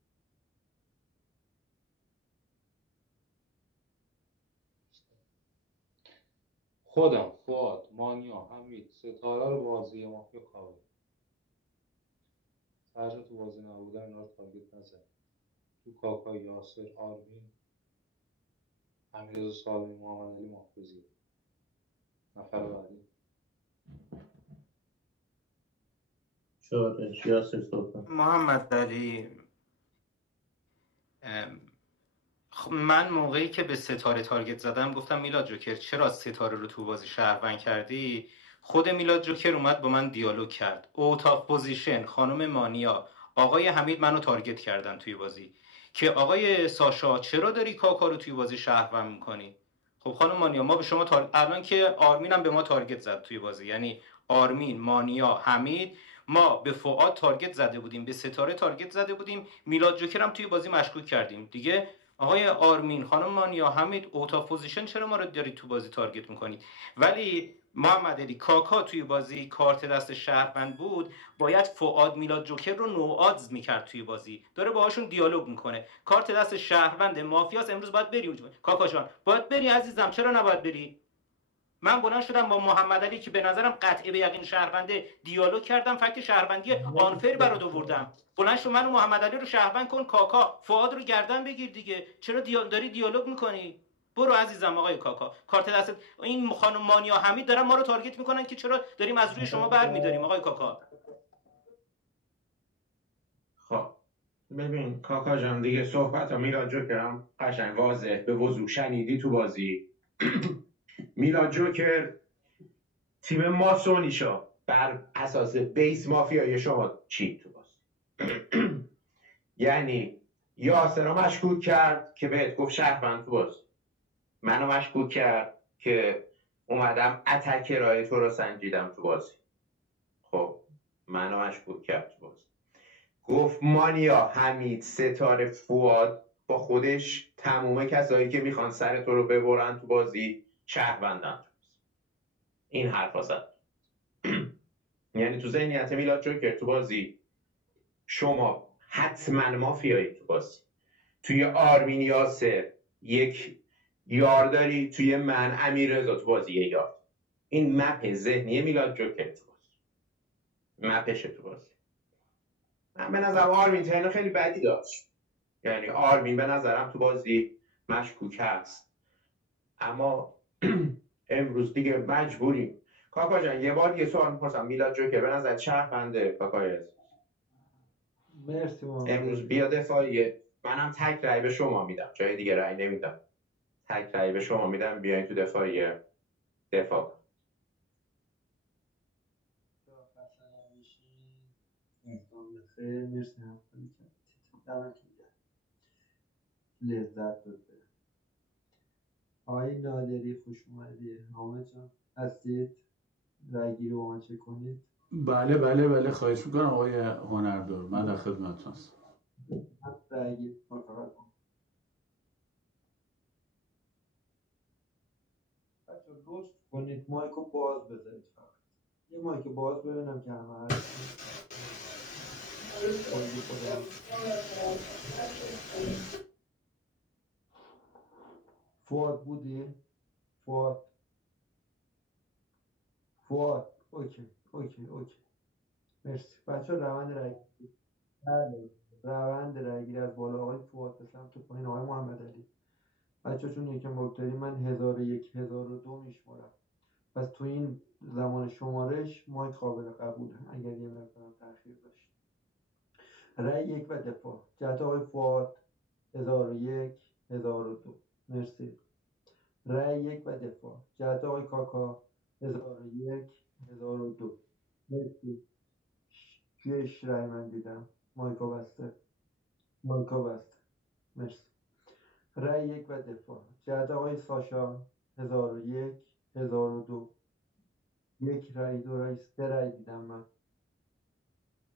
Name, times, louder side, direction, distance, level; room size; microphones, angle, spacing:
voice 1, 6.9-10.2 10.5-10.7 12.9-14.8 16.0-17.4 19.1-21.0 22.4-23.0 23.9-24.3, right 2 dB, 90° right, 1.0 m, -34 dB
voice 2, 26.7-28.0 103.7-103.9 104.5-109.8 110.2-110.6 111.2-112.1 113.2-114.4 114.7-117.3 118.2-118.8 119.6-120.1 120.6-123.5 124.4-125.5 125.8-126.2 126.7-129.2 130.3-130.5 131.1-132.0 133.3-136.1 136.5-140.3 140.7-141.3 142.7-143.4 144.2-144.5 145.1-147.1 148.1-148.6 148.9-150.6 151.2-152.7 153.0-153.5 154.1-156.8 157.5-159.1 160.8-161.5 163.0-165.0 165.6-167.4 167.9-168.8 169.8-170.2 170.6-170.9 171.3-172.7 173.2-176.8 179.1-180.3 180.6-183.1 183.9-185.9 186.7-187.1, right 1 dB, 45° right, 1.3 m, -26 dB
voice 3, 28.1-29.3 31.2-31.6 32.5-38.2 38.6-45.5 45.9-49.5 50.0-53.9 54.3-61.9 62.2-80.9 81.8-88.1 88.4-93.7 94.2-100.7 101.1-101.2, left 4 dB, 85° left, 0.6 m, -26 dB
voice 4, 70.6-71.2 86.8-87.9 99.5-100.2 178.3-179.5 189.9-190.0 190.5-190.7 192.0-193.9 194.7-194.9 196.8-197.5 199.5-200.3 200.7-201.8 202.2-202.6 203.4-204.2 204.5-204.7 207.9-208.1 209.5-211.1 216.1-216.4 216.7-218.2 219.1-220.7 223.1-223.3 223.6-223.8 227.5-227.7 228.1-228.4 228.9-229.7 230.5-230.7 233.3-233.6 233.9-234.2 234.5-235.0 236.0-236.1 236.5-237.3 238.2-238.6 239.0-242.3 243.2-246.5 247.1-247.7 248.0-251.7 253.0-255.4 256.1-256.9 257.3-257.8 258.3-258.7 259.6-260.7 261.0-261.9 262.4-263.2 263.7-264.3 264.9-265.3 266.1-266.3 266.6-267.8 268.2-268.9 269.8-270.4 271.1-271.4 272.4-273.4 273.7-274.8 275.2-275.9 276.3-277.0 278.2-280.2, right 1 dB, 25° left, 1.2 m, -35 dB
voice 5, 205.1-208.9, right 2 dB, 65° right, 0.7 m, -27 dB
voice 6, 220.7-226.2, left 1 dB, 45° left, 1.3 m, -37 dB
4.1 x 2.7 x 3.0 m
head